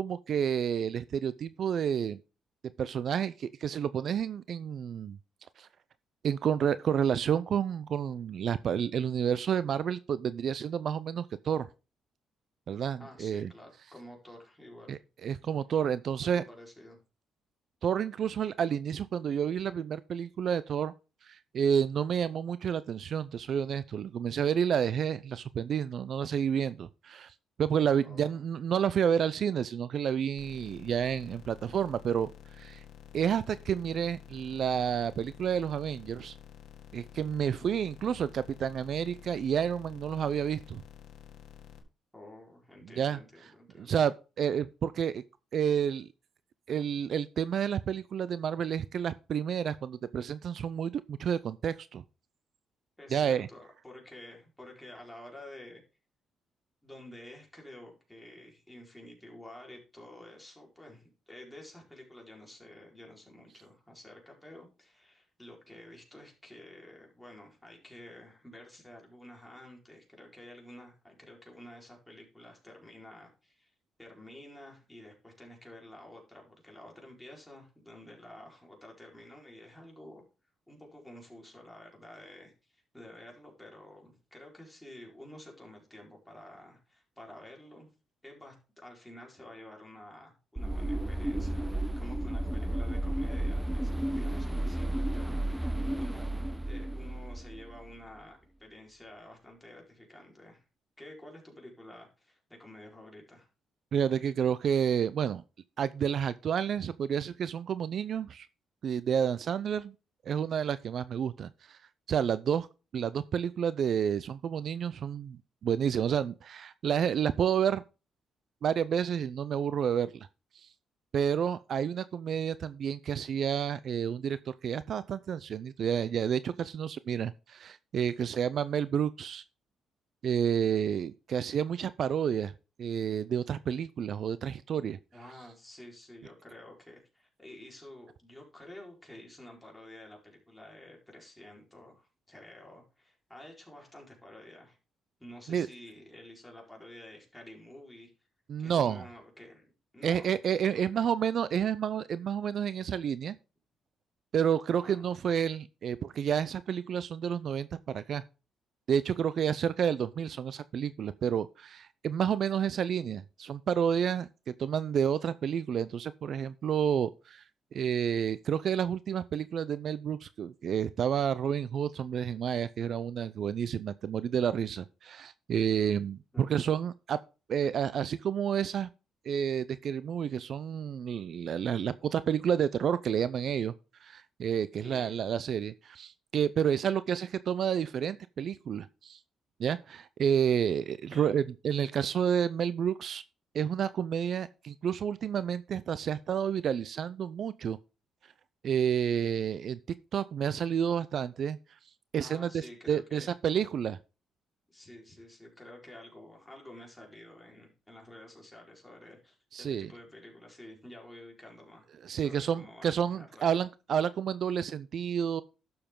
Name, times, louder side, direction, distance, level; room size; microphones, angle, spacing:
voice 1, 0.0-2.2 2.8-5.2 5.6-5.7 6.2-11.7 12.7-13.5 14.9-16.4 17.8-20.9 21.3-27.3 27.6-32.3 32.6-32.8 33.1-36.4 36.9-40.8 43.0-43.2 43.8-45.2 45.5-46.1 46.7-52.0 53.1-53.5 103.9-105.4 105.8-108.5 108.8-109.9 110.3-111.8 112.1-112.7 112.9-117.8 118.6-120.3 121.1-129.4 130.2-132.5 132.8-135.0 145.5-145.7 148.5-149.0 150.0-153.4 154.3-158.2 158.9-167.4 167.7-177.2 177.5-178.9 179.3-183.7 184.0-189.2 189.6-193.2 193.5-197.8 198.6-199.8 200.1-201.6 202.1-204.0 209.5-209.9 212.0-215.4, right 8 dB, 60° right, 0.4 m, -30 dB
voice 2, 13.0-15.0 16.2-17.0 28.0-28.5 42.1-44.0 53.0-55.8 56.8-73.7 74.0-80.2 80.7-87.9 88.2-96.4 96.7-100.6 101.0-103.5 135.1-144.8 145.2-148.1 148.6-150.4 150.7-151.1 154.7-155.0 176.3-176.5 184.8-185.1 191.1-191.4 202.2-203.3 204.7-211.8 212.1-213.6, left 1 dB, 10° left, 4.3 m, -50 dB
sound 1, 30.4-41.8, left 9 dB, 80° left, 1.9 m, -51 dB
sound 2, 90.6-98.0, right 1 dB, 10° right, 0.9 m, -33 dB
12.0 x 6.9 x 3.7 m
cardioid pair, 90°, 0 cm